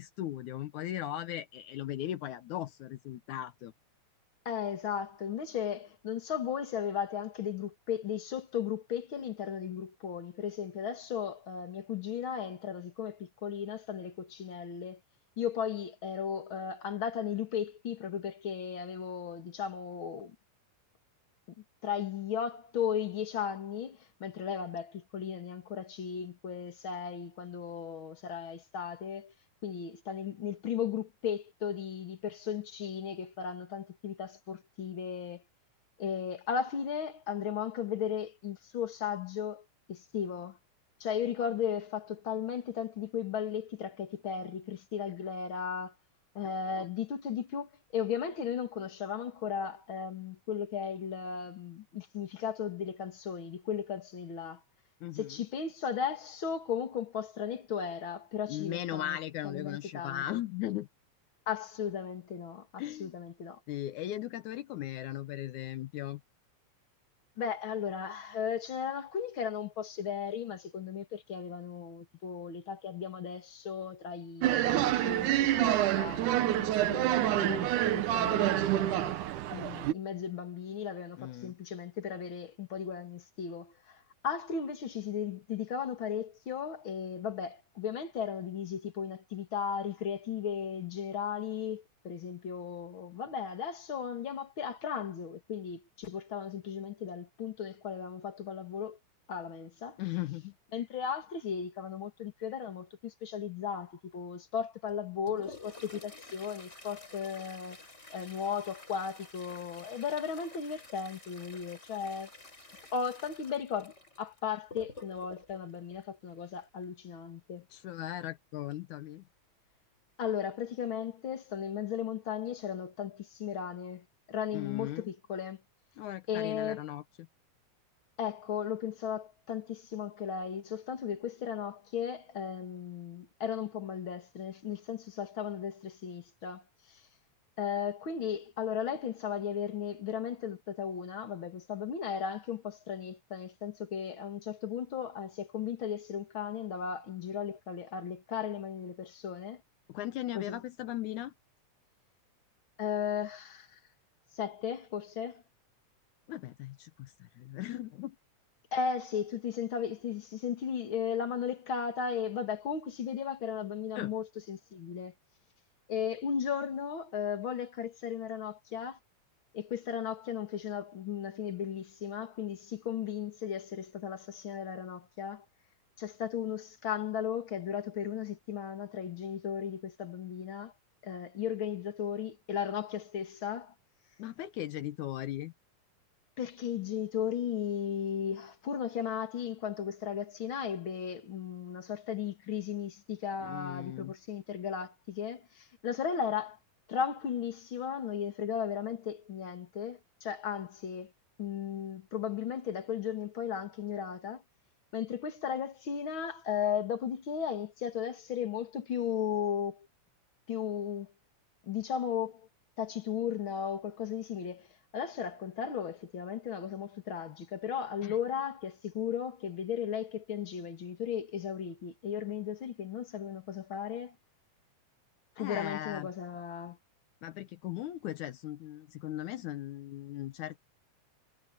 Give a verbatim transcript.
studio, un po' di robe e, e lo vedevi poi addosso il risultato. Eh, esatto, invece non so voi se avevate anche dei gruppe- dei sottogruppetti all'interno dei grupponi. Per esempio, adesso eh, mia cugina è entrata, siccome è piccolina, sta nelle coccinelle. Io poi ero eh, andata nei lupetti proprio perché avevo, diciamo, tra gli otto e i dieci anni, mentre lei, vabbè, è piccolina, ne ha ancora cinque, sei, quando sarà estate, quindi sta nel, nel primo gruppetto di, di personcine che faranno tante attività sportive. E alla fine andremo anche a vedere il suo saggio estivo. Cioè, io ricordo di aver fatto talmente tanti di quei balletti tra Katy Perry, Christina Aguilera, eh, di tutto e di più. E ovviamente noi non conoscevamo ancora ehm, quello che è il, ehm, il significato delle canzoni, di quelle canzoni là. Se Mhm. ci penso adesso, comunque un po' stranetto era, però ci Meno divertivamo male che non le talmente tanto. conoscevamo. Assolutamente no, assolutamente no. Sì, e gli educatori com'erano, per esempio? Beh, allora, eh, ce n'erano alcuni che erano un po' severi, ma secondo me perché avevano tipo l'età che abbiamo adesso, tra i in mezzo ai bambini, l'avevano fatto Mm. semplicemente per avere un po' di guadagno estivo. Altri invece ci si de- dedicavano parecchio e vabbè, ovviamente erano divisi tipo in attività ricreative generali, per esempio, vabbè, adesso andiamo a, pe- a pranzo e quindi ci portavano semplicemente dal punto nel quale avevamo fatto pallavolo alla mensa, mentre altri si dedicavano molto di più ed erano molto più specializzati, tipo sport pallavolo, sport equitazione, sport eh, eh, nuoto acquatico, ed era veramente divertente, devo dire, cioè ho tanti bei ricordi, a parte che una volta una bambina ha fatto una cosa allucinante. Cioè, raccontami. Allora, praticamente, stando in mezzo alle montagne c'erano tantissime rane, rane molto Mm. piccole. Oh, che carine le E ranocchie. ecco, lo pensava tantissimo anche lei, soltanto che queste ranocchie ehm, erano un po' maldestre, nel, nel senso saltavano a destra e a sinistra. Eh, quindi, allora, lei pensava di averne veramente adottata una. Vabbè, questa bambina era anche un po' stranetta, nel senso che a un certo punto eh, si è convinta di essere un cane, andava in giro a leccare, a leccare le mani delle persone, Quanti anni aveva così. questa bambina? Eh, sette, forse? Vabbè, dai, ci può stare allora. Eh sì, tu ti sentavi, ti, ti sentivi eh, la mano leccata e vabbè, comunque si vedeva che era una bambina Eh, molto sensibile. E un giorno eh, volle accarezzare una ranocchia e questa ranocchia non fece una, una fine bellissima, quindi si convinse di essere stata l'assassina della ranocchia. C'è stato uno scandalo che è durato per una settimana tra i genitori di questa bambina, eh, gli organizzatori e la ranocchia stessa. Ma perché i genitori? Perché i genitori furono chiamati in quanto questa ragazzina ebbe mm, una sorta di crisi mistica di Mm. proporzioni intergalattiche. La sorella era tranquillissima, non gliene fregava veramente niente, cioè anzi, mm, probabilmente da quel giorno in poi l'ha anche ignorata, mentre questa ragazzina, eh, dopodiché ha iniziato ad essere molto più, più, diciamo, taciturna o qualcosa di simile. Adesso raccontarlo effettivamente è una cosa molto tragica, però allora ti assicuro che vedere lei che piangeva, i genitori esauriti e gli organizzatori che non sapevano cosa fare, fu veramente una Eh, cosa. ma perché comunque, cioè, son- secondo me, son certi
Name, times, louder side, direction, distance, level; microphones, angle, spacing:
voice 1, 0.0-3.7 46.8-46.9 55.0-55.4 58.5-60.9 62.8-63.2 63.7-66.2 81.2-81.6 100.0-100.5 117.7-119.2 124.5-125.1 126.0-127.0 149.9-151.3 156.3-158.2 164.0-164.1 184.2-185.5 193.4-194.1 218.0-218.2 225.4-226.1 227.2-230.6, left 14 dB, 80° left, 2.3 m, -38 dB
voice 2, 4.5-15.0 15.4-20.3 21.8-29.3 29.6-35.4 36.0-39.6 39.9-40.6 41.0-45.9 46.3-54.6 55.1-59.2 59.4-60.4 61.5-63.6 67.4-79.1 79.5-84.0 84.2-99.0 99.3-100.0 100.7-107.8 108.1-112.3 112.9-117.6 120.2-125.6 126.3-126.8 128.2-136.6 136.9-137.0 137.6-149.6 150.3-150.6 152.8-153.7 154.3-155.4 158.7-165.1 165.9-169.0 169.5-175.4 176.0-180.7 181.0-183.7 186.4-196.6 196.9-201.1 201.4-204.4 204.9-209.9 210.5-211.1 211.7-212.4 212.8-214.7 214.9-224.1 225.4-226.8, left 8 dB, 45° left, 2.7 m, -36 dB
sound 1, 74.4-79.9, right 13 dB, 85° right, 2.5 m, -27 dB
Toilet flush, 104.9-116.8 118.7-118.8 119.1-119.2 120.0-120.1 120.8-121.0 121.5-121.6, left 3 dB, 20° left, 5.6 m, -51 dB
omnidirectional pair, 3.5 m